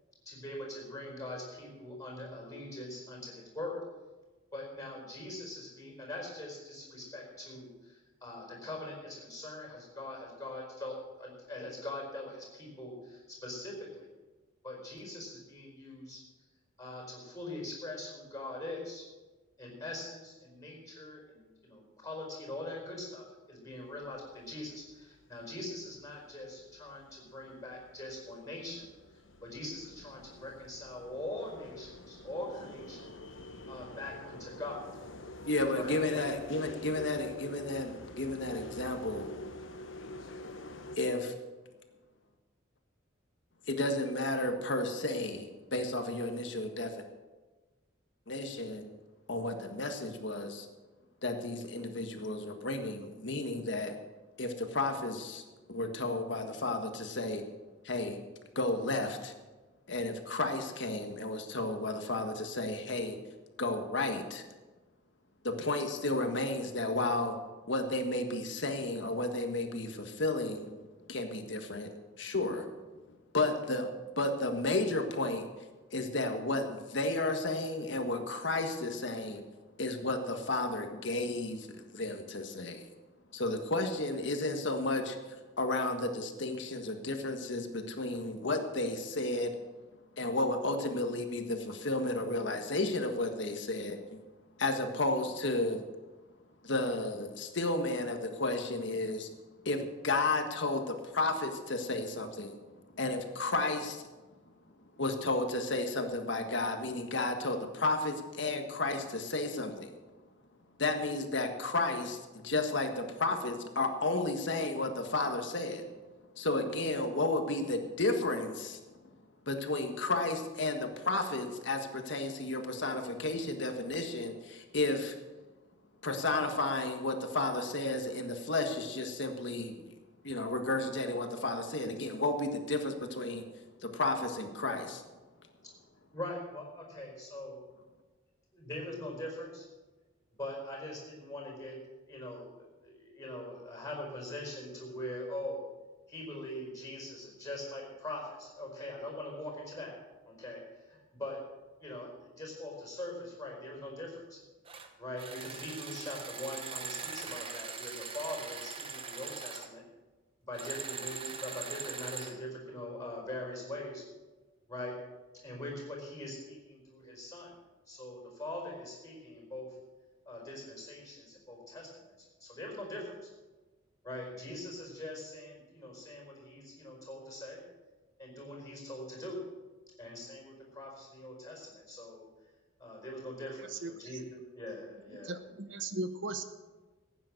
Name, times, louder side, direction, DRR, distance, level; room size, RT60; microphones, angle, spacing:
voice 1, 0.2-3.8 4.5-14.1 14.6-16.2 16.8-19.0 19.6-28.9 29.4-33.2 33.7-34.9 35.7-36.3 136.1-137.6 138.5-139.6 140.3-141.8 142.1-145.6 146.1-150.0 150.2-151.4 151.8-154.4 155.0-159.9 160.4-164.0 164.7-164.9 165.4-167.6 167.9-169.7 170.2-173.3 174.0-177.6 178.2-179.4 180.0-182.2 182.8-185.4, left 1 dB, 15° left, 0 dB, 4.9 m, -42 dB
sound 1, 23.7-41.0, left 1 dB, 85° left, 1.2 m, -48 dB
voice 2, 35.5-39.4 41.0-41.3 43.7-47.0 48.3-48.8 49.3-50.7 51.2-54.0 54.4-55.4 55.7-57.4 57.8-58.2 58.5-59.3 59.9-63.2 63.6-64.4 65.4-67.4 67.7-70.7 71.1-71.9 72.2-72.6 73.3-73.9 74.2-75.5 75.9-79.4 79.8-81.7 81.9-82.8 83.3-85.1 85.6-89.5 90.2-94.2 94.6-95.8 96.6-99.3 99.6-102.6 103.0-104.0 105.0-109.9 110.8-115.8 116.4-118.8 119.5-125.1 126.0-129.8 130.2-133.4 133.8-135.0, left 2 dB, 65° left, 5 dB, 1.6 m, -32 dB
sound 2, 154.7-154.9 155.2-159.7 160.5-162.4, right 5 dB, 30° right, 1.0 m, -41 dB
voice 3, 185.2-186.4, right 2 dB, 70° right, 10 dB, 1.1 m, -37 dB
15.5 x 9.1 x 6.6 m, 1.2 s
head